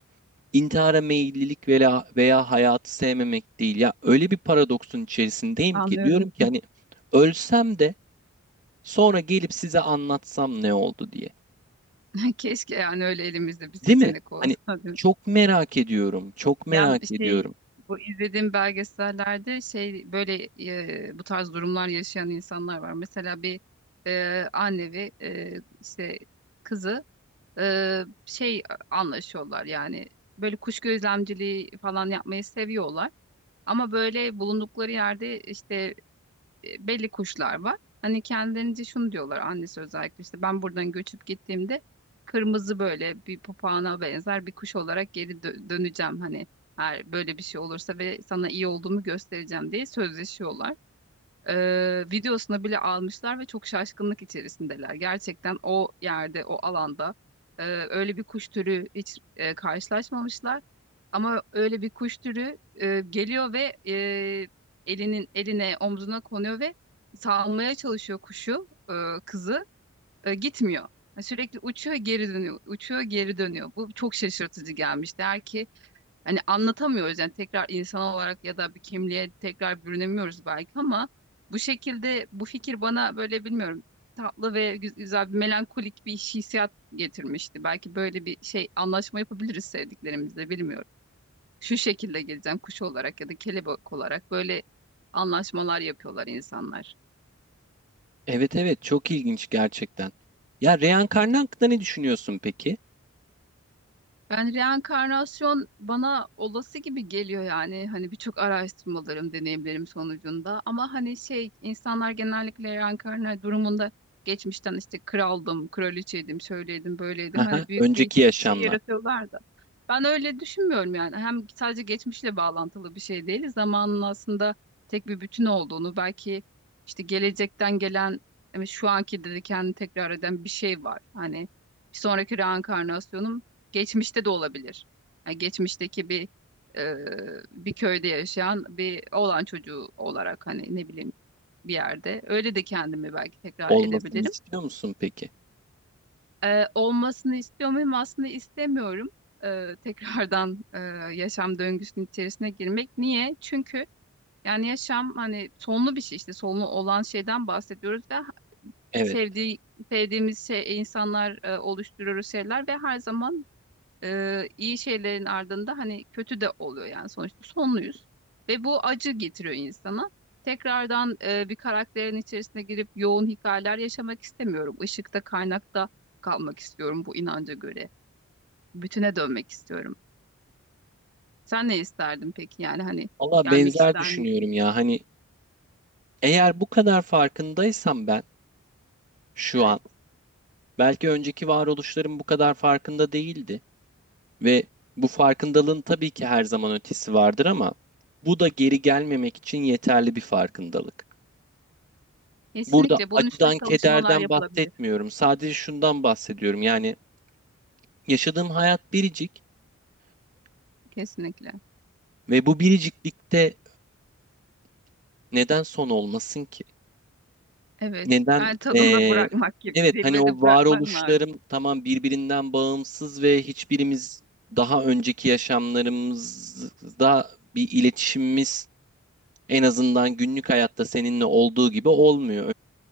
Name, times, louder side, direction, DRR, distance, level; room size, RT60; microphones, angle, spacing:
voice 1, 0.5-6.6 7.1-7.9 8.9-11.3 13.9-14.1 14.4-14.5 15.0-17.0 17.2-17.4 98.3-100.1 100.6-102.8 117.3-118.8 143.7-144.3 144.5-145.1 158.9-159.2 183.2-185.0 186.2-188.2 189.4-189.8 190.8-193.6 194.4-194.6 195.0-197.7 198.2-200.9 202.7-206.9 208.1-209.3 212.3-212.9 213.3-213.5 215.3-216.5 218.1-219.3 219.8-224.2 224.5-228.6 229.5-232.5, right 2 dB, 35° right, 1.7 m, -22 dB
voice 2, 5.7-6.5 12.1-15.0 16.7-17.5 17.9-23.6 24.1-26.2 26.7-27.0 27.6-28.6 28.9-30.1 30.4-33.1 33.7-35.9 36.6-37.8 38.0-41.8 42.3-46.5 46.8-50.8 51.5-57.1 57.6-60.6 61.1-64.5 64.9-66.7 67.2-69.6 70.2-70.9 71.2-75.7 76.3-81.1 81.5-83.8 84.2-90.8 91.6-94.6 95.1-96.9 104.3-113.9 114.3-118.1 118.5-119.3 119.9-124.5 124.9-126.4 127.0-128.2 128.5-131.5 131.9-133.4 133.7-134.8 135.3-136.3 136.7-141.1 141.6-144.3 146.4-149.1 149.4-153.9 154.4-158.3 159.1-159.6 159.9-163.4 164.0-168.0 168.5-170.1 170.4-175.9 176.2-177.9 178.7-179.9 181.5-183.1 183.4-184.5 189.5-189.7 202.5-204.5 211.0-211.6 217.8-218.1 218.4-221.2, right 3 dB, 55° right, 1.8 m, -28 dB
open air
head